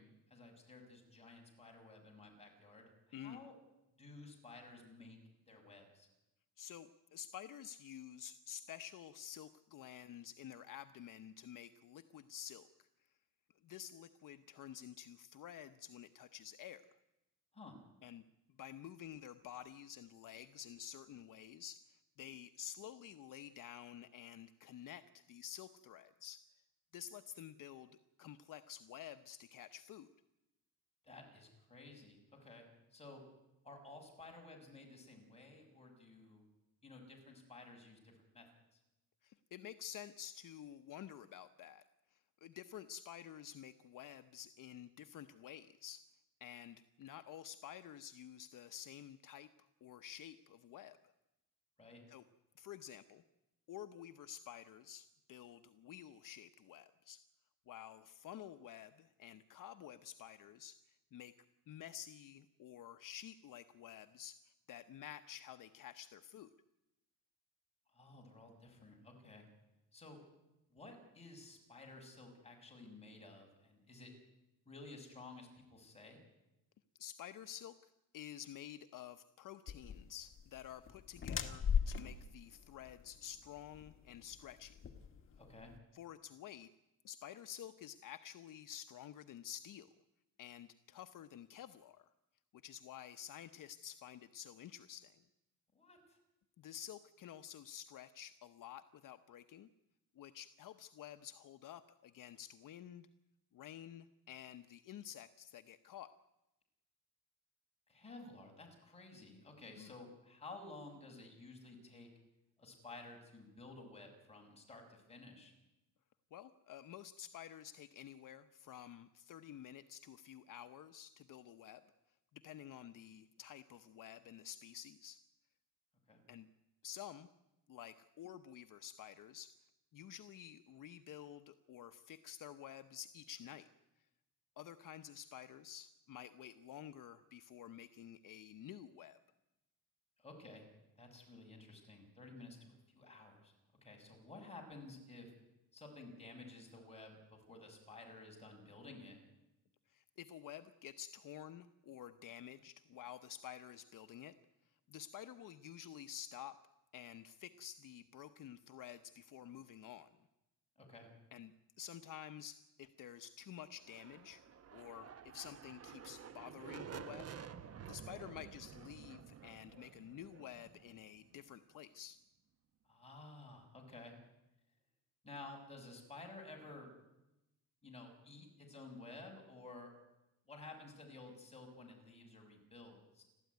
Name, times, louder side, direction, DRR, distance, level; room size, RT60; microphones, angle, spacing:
voice 1, 0.0-3.5 4.0-5.2 5.5-6.1 17.5-17.8 31.0-33.2 33.6-36.4 36.8-38.5 38.7-38.8 51.8-52.0 67.9-69.5 69.9-70.2 70.7-74.1 74.7-76.2 85.4-85.7 95.7-96.2 107.9-112.1 112.6-115.5 126.1-126.2 140.2-140.7 141.0-143.5 143.8-145.3 145.7-149.2 160.8-161.1 172.8-174.2 175.2-176.9 177.8-179.9 180.5-183.2, left 2 dB, 15° left, 1 dB, 6.1 m, -54 dB
voice 2, 3.1-3.5 6.6-12.9 13.6-16.8 18.0-18.2 18.6-26.4 26.9-27.9 28.2-30.1 39.2-41.8 42.1-46.0 46.4-51.0 52.1-52.2 52.6-53.2 53.7-57.2 57.7-61.3 61.7-66.5 77.0-84.8 85.9-86.7 87.0-89.9 90.4-92.1 92.5-95.2 96.6-99.7 100.1-103.1 103.5-106.1 109.8-109.9 116.3-121.8 122.3-125.2 126.3-126.5 126.8-127.3 127.7-129.5 129.9-133.7 134.6-139.2 149.9-154.3 154.9-156.6 156.9-160.1 161.3-164.4 164.7-172.2, left 10 dB, 60° left, 10 dB, 0.8 m, -51 dB
sound 1, 79.7-85.8, left 7 dB, 35° left, 1.7 m, -40 dB
sound 2, 163.7-171.5, right 8 dB, 40° right, 1.0 m, -52 dB
29.5 x 13.0 x 9.4 m, 0.93 s
cardioid pair, 150°, 36 cm